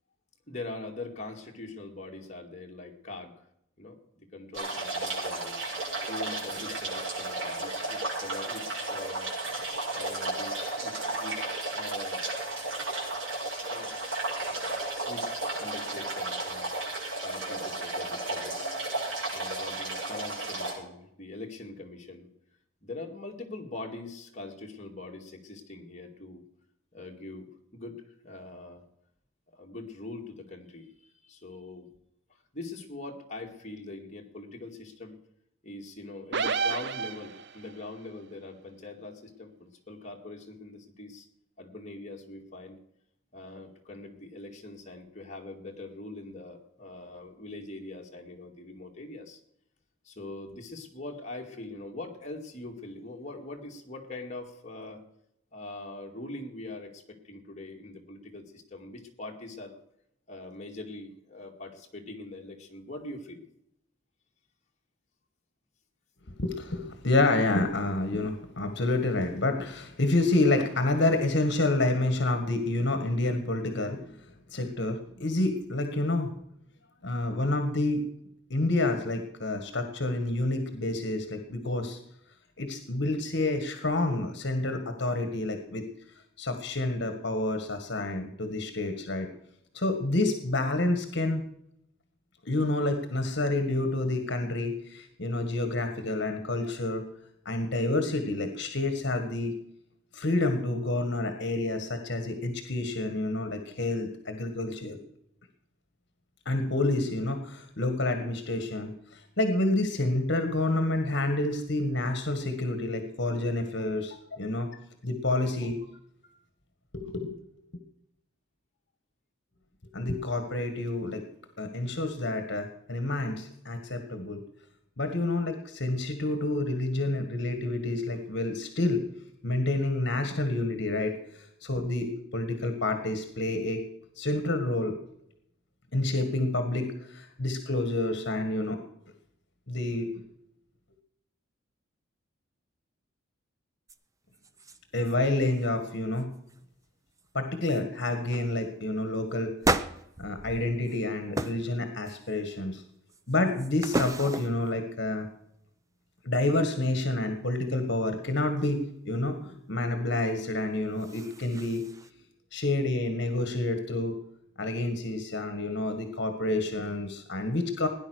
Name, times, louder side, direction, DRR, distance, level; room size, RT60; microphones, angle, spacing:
voice 1, 0.5-3.5 3.8-5.6 6.1-9.3 9.9-12.3 13.7-14.0 15.1-16.7 17.2-18.8 19.3-22.3 22.8-26.4 26.9-28.8 29.5-30.9 31.2-31.9 32.5-35.2 35.6-41.3 41.6-42.8 43.3-49.4 50.0-55.0 55.5-59.8 60.3-63.4 114.4-114.8 116.2-116.4, left 2 dB, 35° left, 1 dB, 2.1 m, -42 dB
sound 1, 4.5-20.7, right 2 dB, 75° right, 7.6 m, -33 dB
sound 2, 36.3-37.7, right 5 dB, 60° right, 0.8 m, -30 dB
voice 2, 66.4-74.2 74.5-76.3 77.0-78.1 78.5-82.0 82.6-85.8 86.4-89.3 89.7-91.4 92.5-97.0 97.5-99.5 100.1-105.0 106.5-114.7 115.0-115.8 116.9-117.4 119.9-121.2 121.6-124.4 125.0-129.0 129.4-133.8 134.2-135.0 135.9-138.8 139.7-140.1 144.9-146.3 147.3-149.5 150.2-152.8 153.3-155.3 156.2-161.8 162.5-164.1 164.6-167.9, left 2 dB, 60° left, 7 dB, 1.7 m, -28 dB
sound 3, 143.9-144.0 144.3-145.2 145.4-145.8 146.1-146.6 147.2-147.3 147.6-147.8 148.3-148.5 149.6-151.0 151.3-151.7 152.1-152.6 153.1-154.7 160.7-162.1, right 2 dB, 15° right, 0.7 m, -34 dB
17.5 x 10.5 x 6.4 m, 0.77 s
head